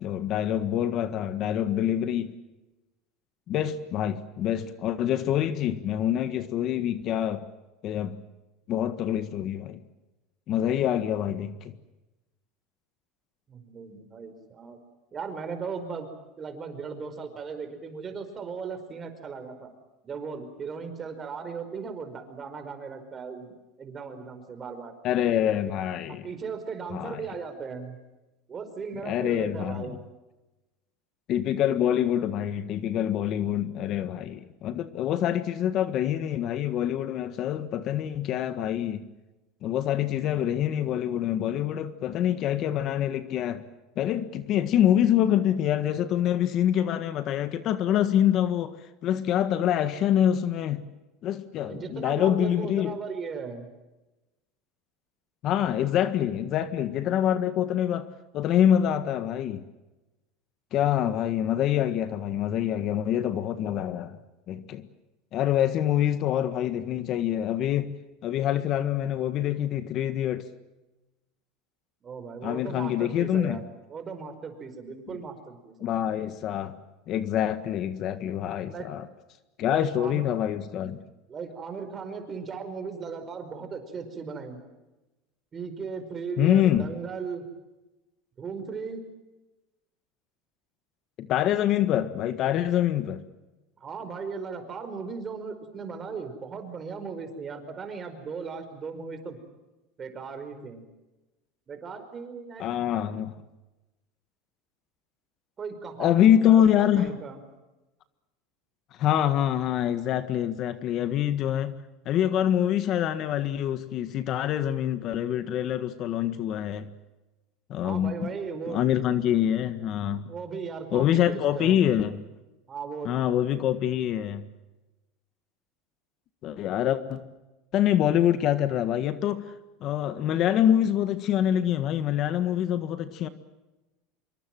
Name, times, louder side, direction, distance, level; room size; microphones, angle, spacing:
voice 1, 0.0-2.3 3.5-7.4 7.8-8.2 8.7-9.8 10.5-11.7 25.0-26.3 26.9-27.2 29.0-30.0 31.3-39.0 39.6-43.6 44.0-48.8 49.0-50.8 51.2-53.0 55.4-58.1 58.3-59.6 60.7-64.2 64.5-64.9 65.3-67.9 68.2-70.4 72.4-73.6 75.8-76.8 77.1-79.1 79.6-81.0 86.4-86.9 91.2-93.2 102.6-103.4 106.0-107.1 109.0-111.7 112.0-116.9 117.7-118.3 118.7-120.3 120.9-122.1 123.0-124.4 126.4-127.3 127.7-129.4 129.8-133.3, left 10 dB, 45° left, 1.6 m, -25 dB
voice 2, 13.5-14.8 15.1-16.1 16.4-19.7 20.0-23.5 23.8-24.9 25.6-25.8 26.1-28.0 28.5-30.0 51.6-53.7 72.0-73.6 73.9-75.9 78.7-78.9 79.7-80.2 81.3-84.6 85.5-87.4 88.4-89.0 93.8-99.4 100.0-100.8 101.7-102.6 105.6-107.4 117.8-118.9 120.3-121.8 122.7-123.2, right 5 dB, 25° right, 5.0 m, -37 dB
26.0 x 23.5 x 7.7 m
supercardioid pair, 135°, 0 cm